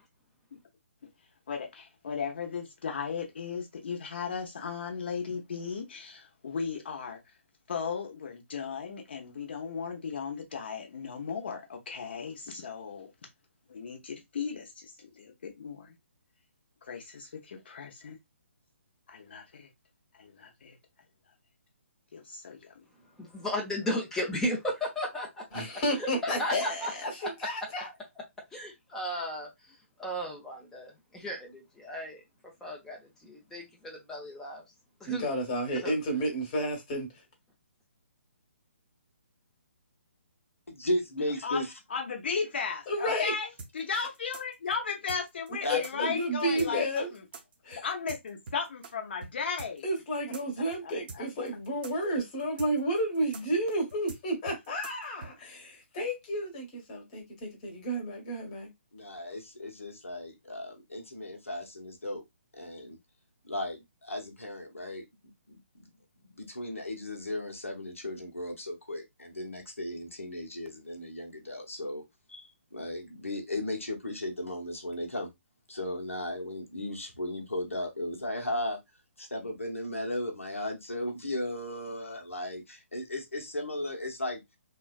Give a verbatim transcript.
What, whatever this diet is that you've had us on, Lady D, we are full, we're done, and we don't want to be on the diet no more, okay? So we need you to feed us just a little bit more. Grace us with your presence. I love it. I love it. I love it. Feels so yummy. Vad det dunkar Bill. uh, oh, Wanda. Your energy. I profound gratitude. Thank you for the belly laughs. You got us out here intermittent fasting. It just makes on, this on the bee fast. Right. Okay? Did y'all feel it? Y'all been fasting with me, right? Going like, mm, I'm missing something from my day. It's like Ozempic. It's like we're worse. And I'm like, what did we do? Thank you, thank you so, thank you, thank you, thank you. Go ahead, man. Go ahead, man. Nah, it's it's just like um, intermittent fasting is dope, and like as a parent, right? Between the ages of zero and seven, the children grow up so quick, and then next day in teenage years, and then they're young adults. So, like, be it makes you appreciate the moments when they come. So, nah, when you when you pulled up, it was like, ha, step up in the meadow with my heart so pure. Like, it, it's it's similar. It's like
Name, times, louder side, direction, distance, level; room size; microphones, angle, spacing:
voice 1, 1.5-7.2 7.7-13.1 13.7-15.9 16.9-18.2 19.1-19.7 20.2-20.8 22.1-22.8 41.4-41.6 41.9-43.5 43.7-46.8 47.8-49.8 50.8-50.9, left 5 dB, 50° left, 0.7 m, -36 dB
voice 2, 23.2-25.6 26.2-26.9 27.2-27.3 28.5-29.5 30.0-32.2 32.6-34.6 35.0-35.2 35.8-35.9, equal, 5° left, 0.5 m, -34 dB
voice 3, 25.5-27.9 35.1-37.2 42.9-43.4 43.9-44.1 45.6-47.1 47.6-47.9 49.8-58.7, equal, 30° left, 1.0 m, -32 dB
voice 4, 40.7-41.7 45.6-46.8 58.9-62.2 62.5-63.0 63.4-65.0 65.5-65.9 66.2-72.0 72.3-75.3 75.7-78.8 79.2-84.4, left 1 dB, 80° left, 0.9 m, -35 dB
sound 1, 43.6-48.9 49.2-49.3 49.6-55.3, right 4 dB, 45° right, 0.6 m, -45 dB
3.1 x 2.2 x 2.2 m
figure-of-eight pair, 135°, 7 cm